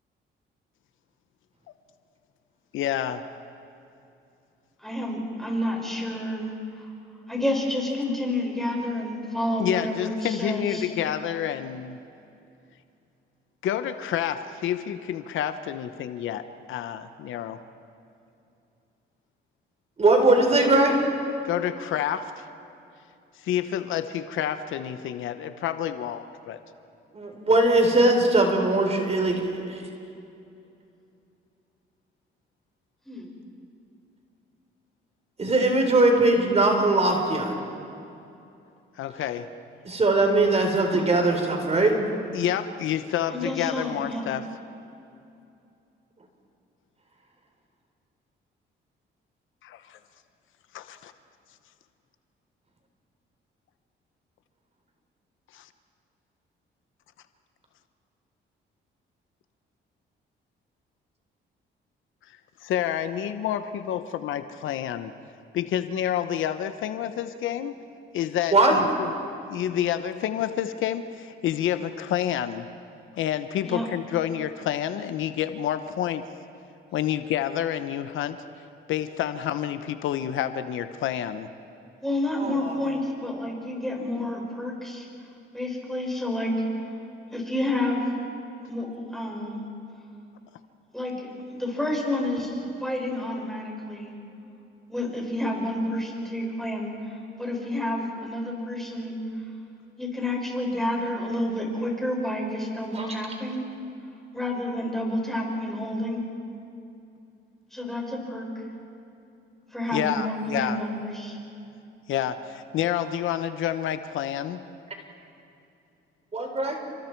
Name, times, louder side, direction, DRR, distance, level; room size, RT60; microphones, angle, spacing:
voice 1, 2.7-3.3 9.6-12.0 13.6-17.6 21.4-22.5 23.4-26.6 39.0-39.5 42.3-44.4 49.6-50.0 50.7-51.1 55.5-55.7 62.6-65.1 65.5-67.7 68.1-69.1 69.5-72.7 73.2-76.2 76.9-78.4 78.9-81.5 109.9-110.8 112.1-114.6, left 10 dB, 80° left, 10 dB, 1.0 m, -29 dB
voice 2, 4.8-6.5 7.3-10.9 33.1-33.3 40.9-41.1 43.3-44.3 73.6-73.9 82.0-85.1 85.5-86.6 87.3-88.1 88.7-89.6 90.9-94.2 94.9-99.2 100.0-103.6 104.3-106.3 107.7-108.5 109.7-111.4, left 1 dB, ahead, -2 dB, 6.4 m, -29 dB
voice 3, 20.0-21.0 27.1-29.8 35.4-37.5 39.9-41.9 68.5-68.8 82.4-82.8 103.0-103.1 116.3-116.8, right 2 dB, 35° right, 3 dB, 3.9 m, -20 dB
30.0 x 25.0 x 4.7 m, 2.7 s
cardioid pair, 90°, 20 cm